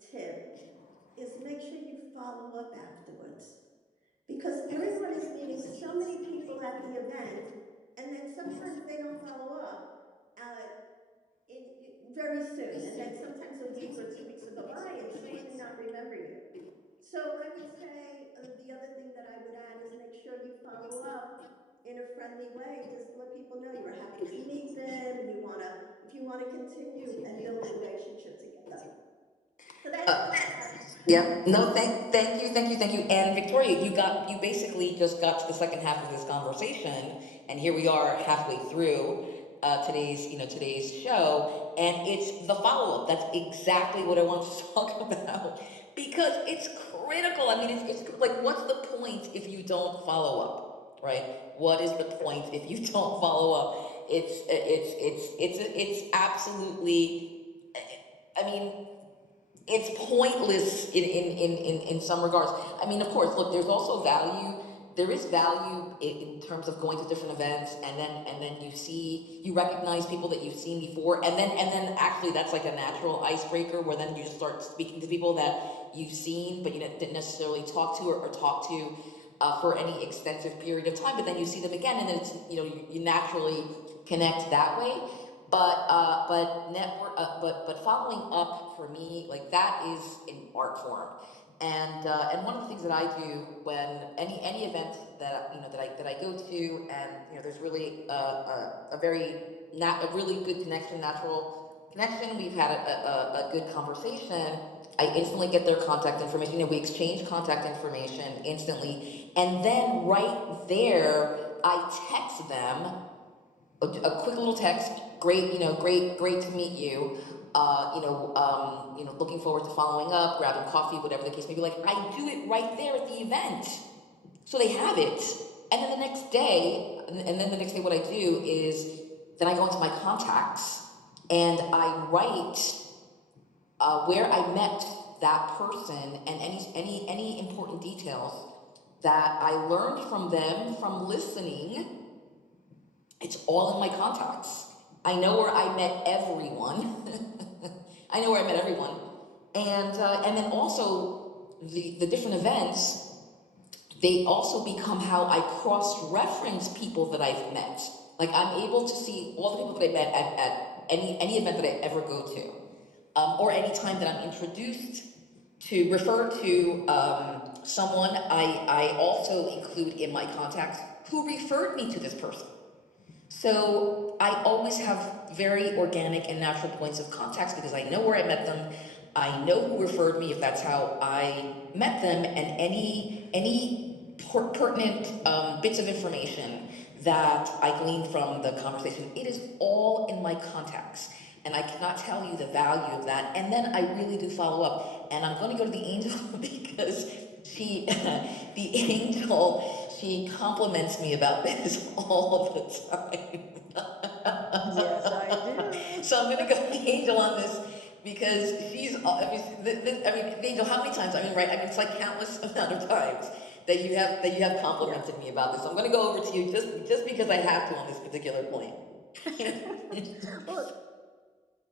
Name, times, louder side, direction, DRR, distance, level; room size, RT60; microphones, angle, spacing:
voice 1, 0.0-0.3 1.2-3.5 4.3-7.5 8.0-9.8 10.4-10.7 11.5-16.4 17.0-21.2 21.8-25.7 26.0-28.8 29.8-30.7 31.2-31.7, right 1 dB, 80° right, -2 dB, 0.8 m, -41 dB
voice 2, 30.1-30.5 31.1-37.1 37.5-39.1 39.6-41.4 41.8-44.9 45.3-45.5 46.0-50.5 51.0-51.2 51.6-51.9 52.2-53.7 54.1-54.2 54.5-55.1 55.4-55.9 56.1-57.1 57.7-57.8 58.4-58.7 59.7-64.5 65.0-69.2 69.4-74.5 75.1-75.5 75.9-78.9 79.4-82.2 82.5-83.6 84.1-85.0 85.5-87.5 87.8-88.5 88.8-90.0 90.3-91.1 91.6-94.9 95.2-99.3 99.7-101.4 102.0-104.6 105.0-110.3 110.7-111.3 111.6-112.9 113.8-114.9 115.2-123.8 124.5-125.3 125.7-126.8 127.1-128.8 129.4-130.8 131.3-132.7 133.8-134.9 135.2-138.3 139.0-141.8 143.5-144.6 145.0-147.2 148.1-149.0 149.5-151.0 151.6-153.0 154.0-157.9 158.2-160.5 160.9-162.5 163.2-164.8 165.6-170.7 171.1-172.4 173.3-173.8 174.2-175.1 175.3-181.5 181.7-183.1 183.3-183.7 184.2-185.0 185.2-191.1 191.4-194.7 195.1-197.0 197.4-202.8 203.7-203.8 204.2-204.6 205.7-207.8 208.0-213.2 213.7-217.9 218.2-218.7 219.2-219.5 219.9-220.0, left 3 dB, 75° left, 5 dB, 0.4 m, -28 dB
voice 3, 204.6-206.1 206.4-206.7 214.8-215.0 219.3-219.4 219.6-220.7, right 2 dB, 20° right, 7 dB, 0.3 m, -36 dB
5.3 x 2.4 x 3.6 m, 1.5 s
wide cardioid pair, 50°, 13 cm